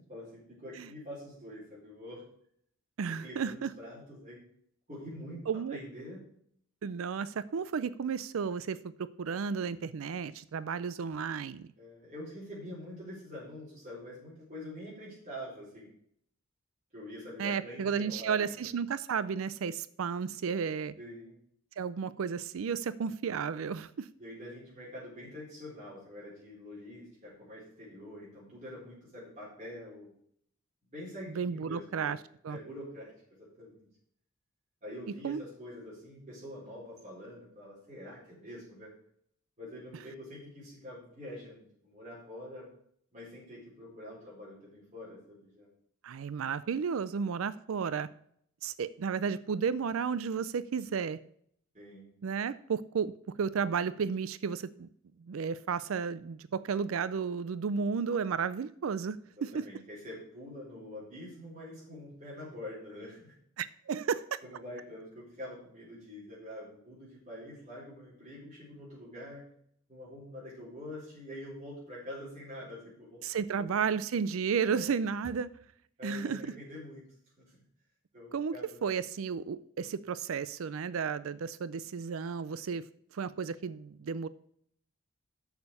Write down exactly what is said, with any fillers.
Fala assim: "Fico aqui e faço os dois", sabe, eu vou equilibrando os pratos, aí corri muito pra Como aprender. Nossa, como foi que começou? Você foi procurando na internet, trabalhos online? Eh, eu recebia muito desses anúncios, sabe, mas muita coisa eu nem acreditava, assim, que eu ia, sabe, já É, porque nem quando a gente olha assim, a gente nunca sabe, né, se é spam, se é Sim. se é alguma coisa assim ou se é confiável. E ainda vim de mercado bem tradicional, assim, eu era de logística, comércio exterior, então tudo era muito, sabe, papel, bem Bem certinho mesmo, bem é, burocrático. burocrático, exatamente. Aí eu E via como essas coisas, assim, pessoa nova falando, falava: "Será que é mesmo, né?". Mas ao mesmo tempo eu sempre quis ficar viajando, tipo, morar fora, mas sem ter que procurar o trabalho também fora, sabe, já. Ai, maravilhoso morar fora. Se na verdade, poder morar onde você quiser, Sim. né, por co porque o trabalho permite que você, eh, faça de qualquer lugar do do do mundo, é maravilhoso. Exatamente, que aí você pula no abismo, mas com um pé na borda, né. Você não vai tanto, porque eu ficava com medo de, sei lá, mudo de país, largo o meu emprego, chego no outro lugar, não arrumo nada que eu goste, e aí eu volto pra casa sem nada, tipo, volto Sem trabalho, sem dinheiro, sem nada. Aí eu ia me arrepender muito. Então eu Como que ficava foi, assim, o o esse processo, né, da da da sua decisão? Você foi uma coisa que demo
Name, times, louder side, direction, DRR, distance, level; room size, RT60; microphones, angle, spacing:
voice 1, 0.0-2.2 3.1-4.4 4.9-6.3 11.8-15.9 16.9-18.6 21.0-21.4 24.2-30.2 30.9-32.2 32.5-33.9 34.8-38.9 39.6-42.7 43.1-45.7 51.7-52.2 59.2-63.4 64.4-69.4 69.9-73.3 73.5-73.9 74.7-74.9 76.0-77.1 77.4-77.5 78.1-78.8, left 1 dB, 35° right, -7 dB, 4.2 m, -46 dB
voice 2, 3.0-3.7 5.5-5.8 6.8-8.8 9.2-11.7 17.4-20.9 21.8-24.1 31.3-32.2 32.4-32.6 35.2-35.4 46.0-48.1 48.6-51.2 52.2-53.1 53.4-54.9 55.3-59.6 63.6-64.4 73.2-75.5 76.0-76.4 78.3-78.5 78.8-82.8 83.1-84.3, right 6 dB, 75° right, 16 dB, 0.4 m, -33 dB
7.0 x 6.7 x 6.5 m, 0.66 s
head